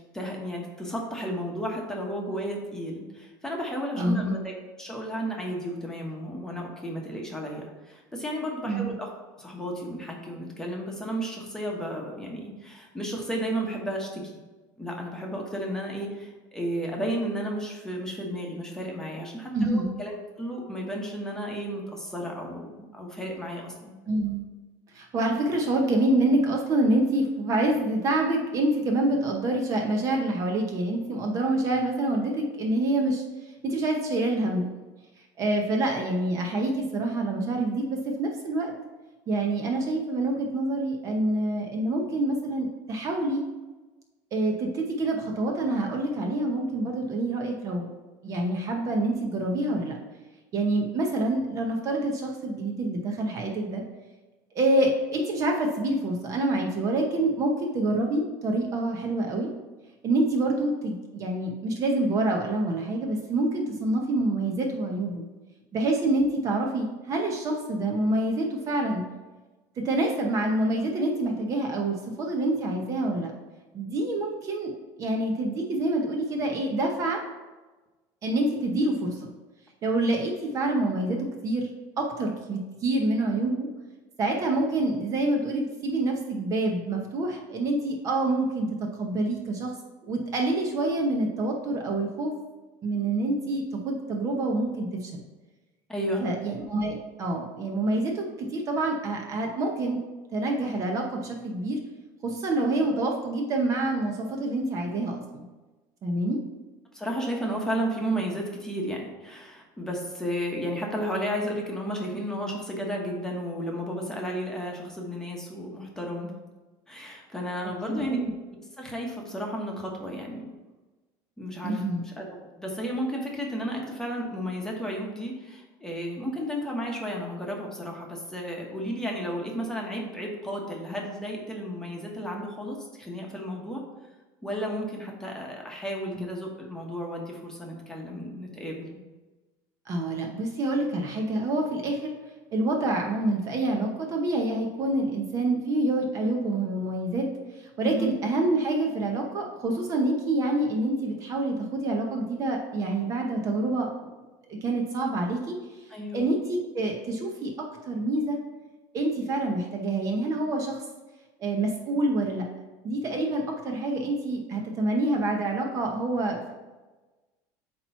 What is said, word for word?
ته يعني تسطّح الموضوع حتى لو هو جوايا تقيل، فأنا باحاول عشان ما ما آه. اضايقهاش أقول لها إن عادي وتمام وأنا أوكي ما تقلقيش عليّا، بس يعني برضه باحاول إمم. آخد صاحباتي ونحكي ونتكلم، بس أنا مش شخصية ب يعني مش شخصية دايمًا باحب أشتكي، لأ أنا باحب أكتر إن أنا إيه، آآ أبيّن إن أنا مش في مش في دماغي، مش فارق معايا، عشان حتى لو اهم. الكلام كلّه ما يبانش إن أنا إيه، متأثّرة أو أو فارق معايا أصلًا. إمم. وعلى فكرة شعور جميل منِّك أصلًا إن أنتِ في عِز تعبِك أنتِ كمان بتقدّري ش مشاعر اللي حواليكِ، يعني أنتِ مقدّرة مشاعر مثلًا والدتِك إن هي مش أنتِ مش عايزة تشيليها الهَم. آآ فلأ، يعني أحييكِ الصراحة على مشاعرِك دي، بس في نفس الوقت يعني أنا شايفة من وجهة نظري إن إن ممكن مثلًا تحاولي آآ تبتدي كده بخطوات أنا هاقول لِك عليها وممكن برضه تقولي لي رأيِك لو يعني حابة إن أنتِ تجرّبيها والّا لأ. يعني مثلًا لو نفترض الشخص الجديد اللي دخل حياتِك ده آآ أنتِ مش عارفة تسيبيه له فرصة، أنا معاكِ، ولكن ممكن تجرّبي طريقة حلوة أوي، إن أنتِ برضه تج يعني مش لازم بورقة وقلم ولا حاجة، بس ممكن تصنّفي مميزاته وعيوبه، بحيث إن أنتِ تعرفي هل الشخص ده مميزاته فعلًا تتناسب مع المميزات اللي أنتِ محتاجاها أو الصفات اللي أنتِ عايزاها والّا لأ. دي ممكن يعني تدّيكِ زي ما تقولي كده إيه، دَفعة إن أنتِ تدّي له فرصة. لو لقيتِ فعلًا مميزاته كتير أكتر كتير من عيوبه، ساعتها ممكن زي ما بتقولي بتسيبي لنفسِك باب مفتوح إن أنتِ آه، ممكن تتقبّليه كشخص وتقللي شوية من التوتر أو الخوف من إن أنتِ تخوضي تجربة وممكن تفشل. أيوه. فيعني ممي آه، يعني مميزاته الكتير طبعًا ه هت ممكن تنجّح العلاقة بشكل كبير، خصوصًا لو هي متوافقة جدًا مع المواصفات اللي أنتِ عايزاها أصلًا، فاهماني؟ بصراحة شايفة إن هو فعلًا فيه مميزات كتير يعني. بس يعني حتى اللي حواليّا عايزة أقول لِك إن هُم شايفين إن هو شخص جدع جدًا، ولمّا بابا سأل عليه لقاه شخص ابن ناس ومحترم، فأنا برضه يعني أكيد. لسه خايفة بصراحة من الخطوة يعني، مش عارفة، اهم. مش قادرة. بس هي ممكن فكرة إن أنا أكتب فعلًا مميزات وعيوب دي آآ، ممكن تنفع معايا شوية، أنا هاجربها بصراحة. بس قولي لي يعني لو لقيت مثلًا عيب عيب قاتل، هل ده يقتل المميزات اللي عنده خالص، يخلّيني أقفل الموضوع، والّا ممكن حتى أ أحاول كده أزُق الموضوع وأدّي فرصة نتكلم، نتقابل؟ آه، لأ بُصّي هاقول لِك على حاجة، هو في الآخر الوضع عمومًا في أي علاقة طبيعي هيكون الإنسان فيه عيو عيوب ومميزات، ولكن اهم. أهم حاجة في العلاقة خصوصًا ليكِ يعني إن أنتِ بتحاولي تخوضي علاقة جديدة يعني بعد تجربة كانت صعبة عليكِ، إن أيوه. أنتِ ت تشوفي أكتر ميزة أنتِ فعلًا محتاجاها، يعني هل هو شخص آآ مسؤول والّا لأ؟ دي تقريبًا أكتر حاجة أنتِ هتتمنيها بعد علاقة هو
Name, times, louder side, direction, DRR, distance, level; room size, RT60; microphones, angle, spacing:
voice 1, 0.1-14.4 14.8-23.9 95.9-96.3 106.9-116.3 116.9-118.2 118.8-120.5 121.4-122.3 122.6-133.8 134.4-138.9 147.8-148.1 155.9-156.3, equal, 5° left, -1 dB, 1.1 m, -33 dB
voice 2, 4.0-4.3 8.6-8.9 19.5-19.9 24.1-24.4 24.9-33.2 33.6-34.6 35.4-38.7 39.3-43.4 44.3-47.9 48.2-50.0 50.5-53.8 54.5-59.5 60.0-65.2 65.7-69.0 69.8-73.3 73.7-74.7 75.0-77.2 78.2-79.3 79.8-81.7 82.0-83.7 84.2-88.7 89.0-89.7 90.1-92.3 92.8-95.2 96.2-100.0 100.3-101.8 102.2-105.4 106.0-106.4 117.9-118.3 121.6-122.0 139.9-142.1 142.5-147.3 147.6-153.9 154.5-155.6 156.1-158.4 158.9-160.8 161.4-162.5 162.8-166.5, right 2 dB, 35° right, 1 dB, 0.8 m, -27 dB
8.5 x 3.0 x 5.6 m, 1.2 s
cardioid pair, 155°, 10 cm